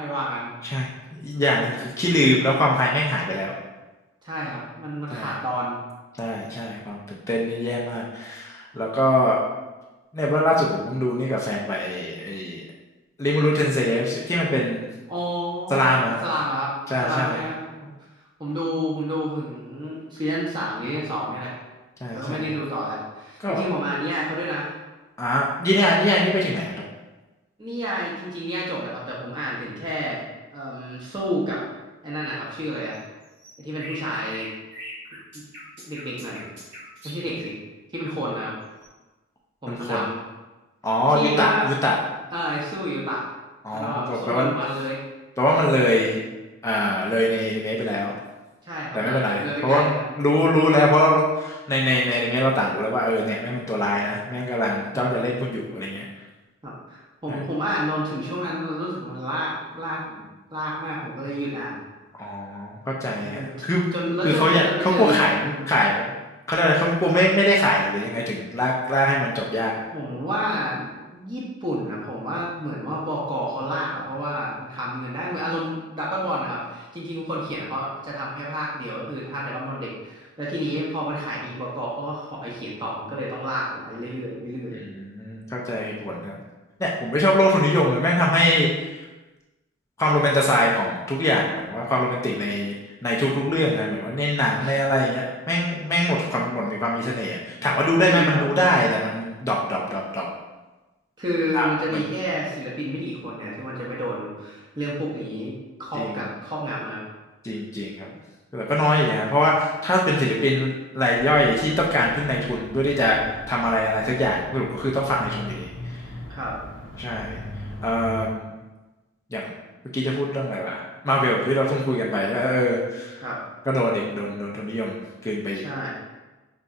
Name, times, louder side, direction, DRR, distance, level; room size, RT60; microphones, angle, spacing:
voice 1, 0.0-0.5 4.2-5.7 15.1-17.6 18.4-21.5 22.1-24.7 27.6-30.3 30.5-31.6 32.0-33.0 33.6-34.5 35.9-36.4 37.0-37.5 37.9-38.5 39.6-40.2 41.1-41.7 42.3-43.2 43.7-45.0 48.6-50.4 54.9-55.1 56.6-60.2 60.5-61.8 63.2-63.5 63.9-65.7 69.9-84.7 94.6-94.7 98.1-98.4 101.2-105.5 105.8-107.0 116.3-116.6 123.2-123.4 125.5-125.9, equal, 20° right, -5 dB, 0.6 m, -29 dB
voice 2, 0.6-3.5 5.1-5.3 6.2-9.4 10.1-12.6 13.2-14.9 15.7-16.2 16.9-17.4 22.0-22.5 23.4-23.6 25.2-26.7 39.7-40.1 40.8-41.9 43.6-44.5 45.4-46.2 46.6-48.1 48.9-56.0 57.3-57.4 62.2-63.8 64.2-66.2 66.5-69.7 84.7-86.4 86.8-89.0 90.0-92.8 93.0-100.3 101.5-102.0 105.9-106.1 107.4-108.1 108.5-116.0 117.0-117.4 117.8-118.5 119.3-119.5 119.9-123.2 123.7-125.6, left 1 dB, 15° left, -2 dB, 0.3 m, -23 dB
sound 1, 32.9-37.4 38.8-38.9, equal, 60° right, 1.5 m, -40 dB
sound 2, 111.1-118.3, left 1 dB, 65° left, 0.5 m, -39 dB
5.0 x 2.6 x 2.3 m, 1.1 s
head